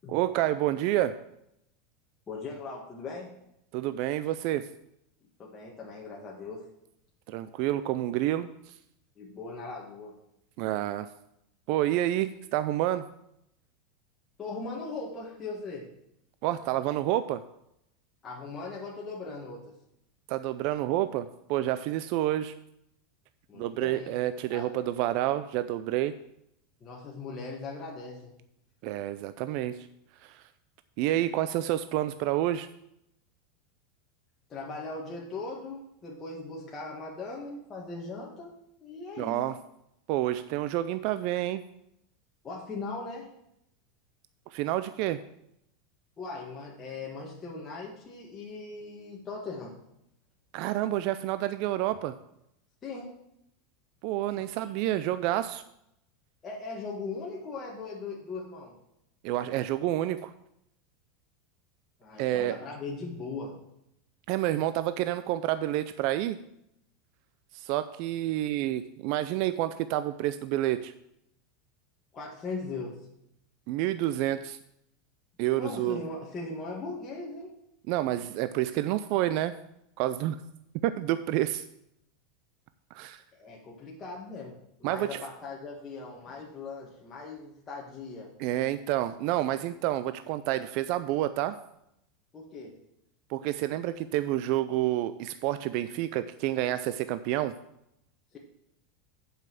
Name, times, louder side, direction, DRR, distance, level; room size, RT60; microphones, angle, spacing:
voice 1, 0.1-1.1 3.7-4.7 7.3-8.5 10.6-11.1 11.7-13.0 16.4-17.4 20.3-22.5 23.6-26.1 28.8-29.9 30.2-30.4 31.0-32.7 39.2-39.5 40.1-41.6 44.5-45.2 50.5-52.1 54.0-55.6 59.2-60.3 62.2-62.6 64.3-66.4 67.5-70.9 73.7-74.6 75.4-76.0 77.9-79.5 80.0-80.4 80.8-81.6 82.9-83.2 84.8-85.2 88.4-91.6 93.3-97.5, right 14 dB, 55° right, 12 dB, 0.4 m, -29 dB
voice 2, 2.3-3.3 5.4-6.6 9.2-10.1 14.4-15.9 18.2-19.7 23.5-24.2 24.5-24.7 26.8-28.3 34.5-38.5 38.8-39.4 42.4-43.3 46.2-49.8 52.8-53.1 54.6-54.7 56.4-58.8 62.0-63.6 72.1-73.0 75.6-77.5 83.4-88.3 92.3-92.7 98.3-98.4, left 3 dB, 25° left, -4 dB, 1.6 m, -39 dB
7.5 x 5.6 x 7.7 m, 0.80 s
supercardioid pair, 140°, 0 cm